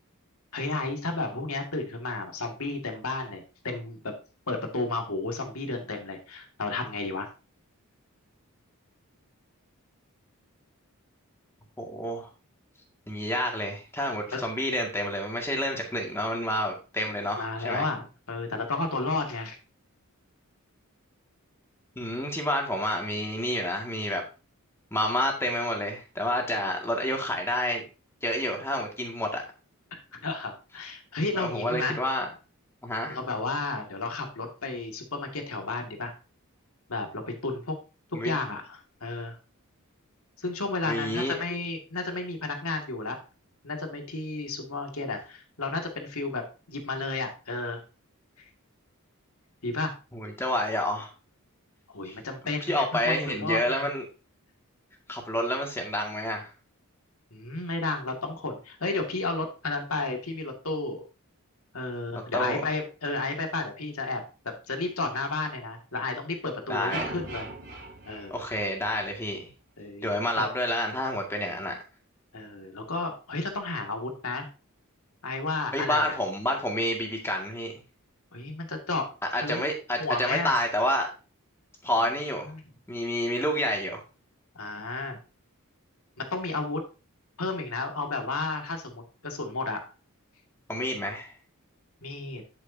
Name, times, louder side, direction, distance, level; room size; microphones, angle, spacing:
voice 1, 0.5-4.0 4.5-7.3 14.3-14.4 17.0-19.6 26.5-26.6 29.9-32.0 33.1-36.1 36.9-37.8 38.1-39.3 40.4-43.2 43.6-47.8 49.6-49.9 51.9-53.9 57.3-61.0 61.7-64.2 64.7-67.5 68.1-68.4 69.8-70.1 70.4-70.5 72.3-74.5 75.2-76.1 78.3-79.1 79.3-79.7 80.0-80.5 82.4-82.6 84.6-85.2 86.2-86.8 87.4-89.8 92.0-92.4, left 3 dB, 75° left, 2.2 m, -32 dB
voice 2, 11.8-12.3 13.1-17.9 22.0-24.2 24.9-27.8 28.2-29.4 31.3-32.3 32.8-33.2 38.1-38.4 40.8-41.4 50.1-51.1 52.0-52.2 52.6-54.0 55.1-56.5 62.3-62.6 66.7-67.1 68.3-69.5 70.0-71.8 75.7-77.8 79.3-81.1 81.8-82.5 82.9-84.0 90.7-91.3, left 1 dB, 10° left, 2.0 m, -29 dB
sound 1, 66.9-69.2, right 2 dB, 45° right, 2.9 m, -39 dB
9.9 x 8.6 x 2.8 m
head